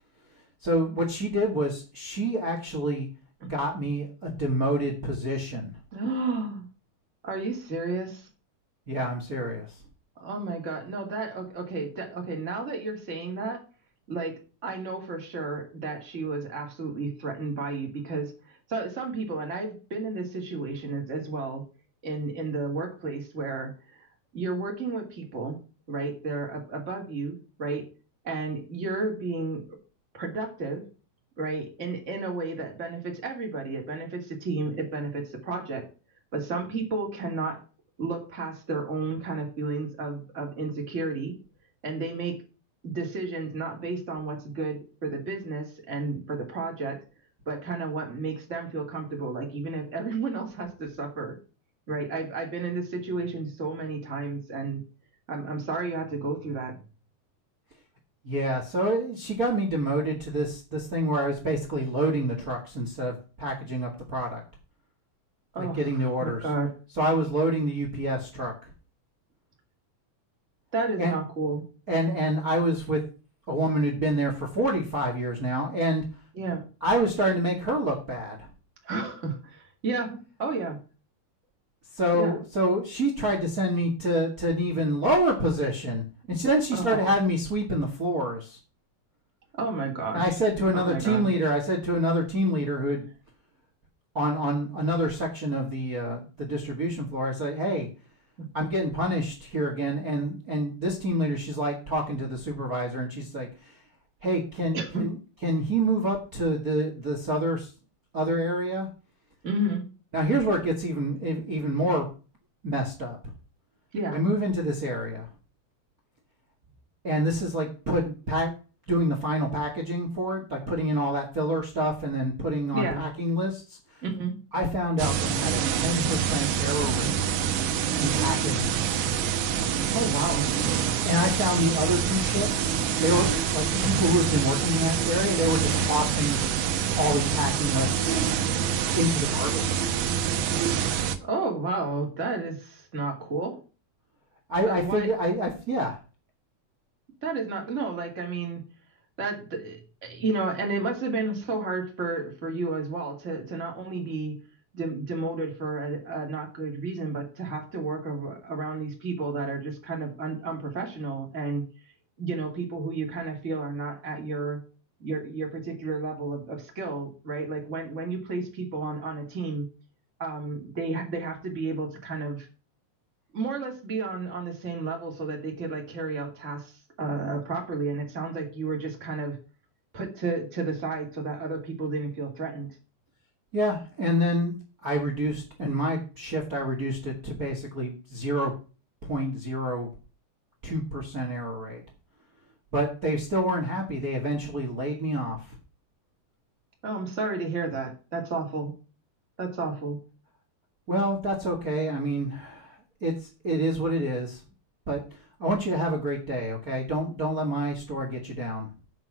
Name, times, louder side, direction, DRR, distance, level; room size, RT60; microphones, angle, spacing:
voice 1, 0.6-3.1 3.5-5.7 8.9-9.8 58.2-64.4 65.6-66.5 66.9-68.5 71.0-71.2 71.9-73.0 73.5-76.0 76.8-78.5 81.9-88.6 90.1-93.1 94.1-97.9 98.5-103.8 104.2-107.7 108.1-108.9 110.1-112.1 112.6-113.3 114.1-115.3 117.0-118.5 118.9-124.0 124.5-127.3 128.0-129.2 131.0-132.7 133.0-136.4 137.0-138.2 138.9-139.9 144.5-146.0 183.5-184.5 184.8-188.5 189.0-189.9 190.6-191.8 192.7-195.5 200.9-204.4 204.9-208.7, right 1 dB, 40° right, 2 dB, 1.2 m, -27 dB
voice 2, 5.9-6.6 7.2-8.3 10.2-13.6 14.1-14.3 14.6-21.6 22.0-24.1 24.3-25.6 25.9-27.9 28.2-29.8 30.1-30.8 31.4-35.9 36.3-37.6 38.0-41.3 41.8-42.4 42.8-47.0 47.5-51.3 51.9-54.8 55.3-56.8 65.5-66.7 70.7-71.6 76.3-76.7 78.8-80.8 82.1-82.4 86.8-87.1 89.6-90.3 90.7-91.3 98.4-98.5 104.7-105.0 109.4-109.9 113.9-114.2 122.7-123.0 124.0-124.3 129.9-130.5 141.2-143.6 144.6-145.1 147.2-148.6 149.2-154.4 154.7-161.6 162.2-164.6 165.0-169.6 170.2-172.5 173.3-176.7 177.0-179.4 179.9-182.7 196.8-198.7 199.4-200.0, right 3 dB, 25° right, 1 dB, 1.9 m, -32 dB
sound 1, 125.0-141.2, right 9 dB, 75° right, 2.6 m, -26 dB
7.6 x 7.5 x 5.9 m, 0.33 s
omnidirectional pair, 4.9 m